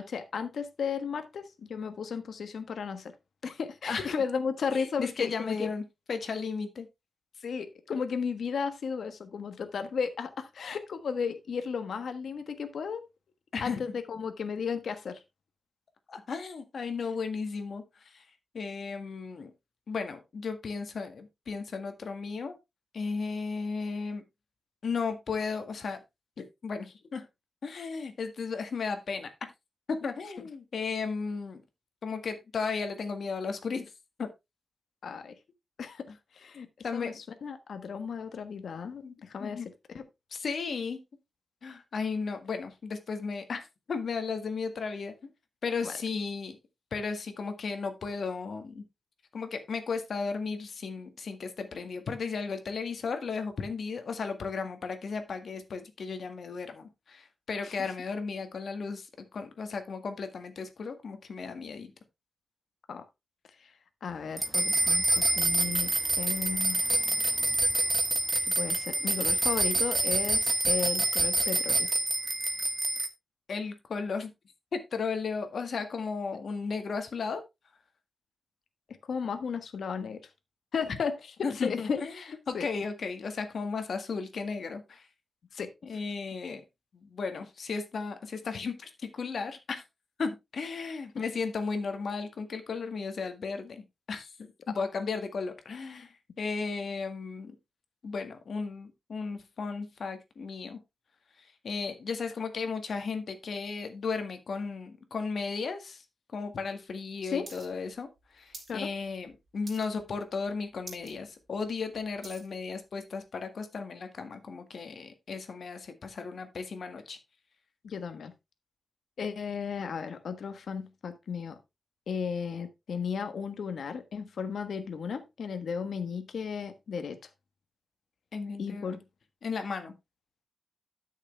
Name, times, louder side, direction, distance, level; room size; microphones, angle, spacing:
voice 1, 0.0-3.1 3.4-5.7 7.4-13.0 13.6-15.2 35.0-35.3 35.8-36.7 36.9-39.6 39.9-40.0 45.8-45.9 57.6-57.7 62.9-63.0 63.6-63.7 64.0-66.8 68.6-71.9 79.0-80.2 80.7-81.2 81.5-82.7 85.5-86.0 107.2-107.5 108.7-108.9 117.8-118.3 119.2-121.6 122.1-127.2 128.6-129.0, left 6 dB, 75° left, 1.3 m, -34 dB
voice 2, 4.7-5.8 6.1-6.9 13.5-14.0 16.1-18.2 18.5-19.5 19.9-22.6 22.9-24.2 24.8-26.0 26.4-27.3 27.6-29.3 30.0-31.6 32.0-33.9 34.2-34.3 36.8-37.1 39.0-39.7 40.3-41.0 41.6-45.1 45.6-46.6 46.9-48.8 49.3-61.9 73.5-74.3 74.7-77.4 81.4-82.1 82.5-85.1 85.8-86.6 86.9-89.8 90.2-97.6 98.0-100.8 101.4-106.0 106.3-108.1 108.3-117.2 128.3-129.0 129.4-129.9, left 5 dB, 60° left, 1.8 m, -35 dB
sound 1, 64.4-73.1, right 2 dB, 20° right, 1.4 m, -27 dB
sound 2, 107.5-107.7 107.9-108.8 109.1-109.3 109.7-110.1 110.5-110.6 110.8-111.1 111.6-112.5 113.2-113.3, right 3 dB, 50° right, 3.8 m, -47 dB
12.0 x 6.5 x 3.4 m
wide cardioid pair, 165°, 0 cm